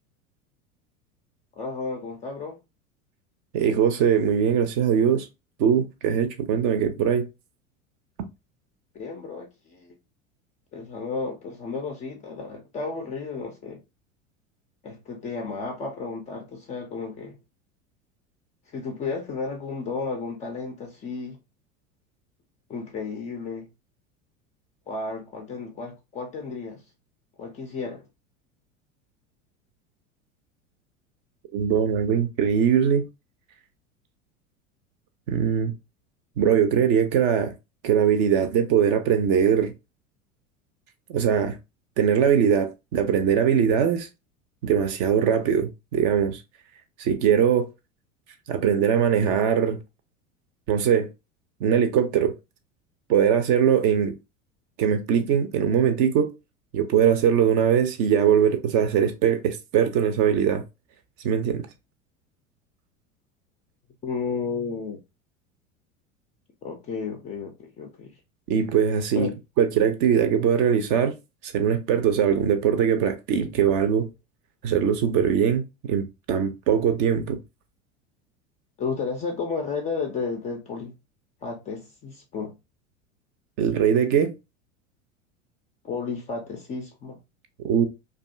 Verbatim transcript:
Hola, Juan, ¿cómo estás, bro? Hey José, muy bien, gracias a Dios. ¿Tú qué has hecho? Cuéntame qué hay por ahí. Bien, bro, aquí pensando, pensando cositas, la verdad está aburrido, no sé. Este, te llamaba para preguntarte, o sea, como que si tú pudieras tener algún don, algún talento así, increíble, ¿cuál, cuál, ten- cuál, cuál tendrías? ¿Cuál quisieras? Un don, algo increíble. Mm, bro, yo creería que la, que la habilidad de poder aprender, o sea, tener la habilidad de aprender habilidades demasiado rápido, digamos. Si quiero aprender a manejar, no sé, un helicóptero, poder hacerlo en, que me expliquen en un momentico, yo poder hacerlo de una vez y ya volver, o sea, ser exper- experto en esa habilidad. ¿Sí me entiendes? Mm, ok, ok, ok, ok. Y pues Pues, así, cualquier actividad que pueda realizar, ser un experto, o sea, algún deporte que practique o algo, hacerlo súper bien en tan poco tiempo. ¿te gustaría ser como el rey de- de- del polifatecismo? ¿El rey de qué? Polifatecismo.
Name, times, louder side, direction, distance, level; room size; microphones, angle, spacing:
voice 1, 1.6-2.6 8.9-10.0 10.7-13.8 14.8-17.4 18.7-21.4 22.7-23.7 24.9-26.8 27.4-28.0 64.0-65.0 66.6-68.1 69.1-69.4 78.8-81.0 81.4-82.6 85.8-87.2, left 4 dB, 20° left, 0.4 m, -33 dB
voice 2, 3.5-5.3 5.6-7.3 31.5-33.0 35.3-35.7 36.4-37.5 37.8-39.7 41.1-41.5 42.0-44.1 44.6-46.4 47.0-47.7 48.5-49.8 50.7-51.1 51.6-52.3 53.1-54.1 54.8-56.3 56.7-60.6 61.2-61.7 68.5-69.3 69.6-71.1 71.4-74.1 74.6-77.4 83.6-84.3 87.6-87.9, right 8 dB, 40° right, 0.5 m, -21 dB
2.6 x 2.3 x 2.4 m
figure-of-eight pair, 80°, 40 cm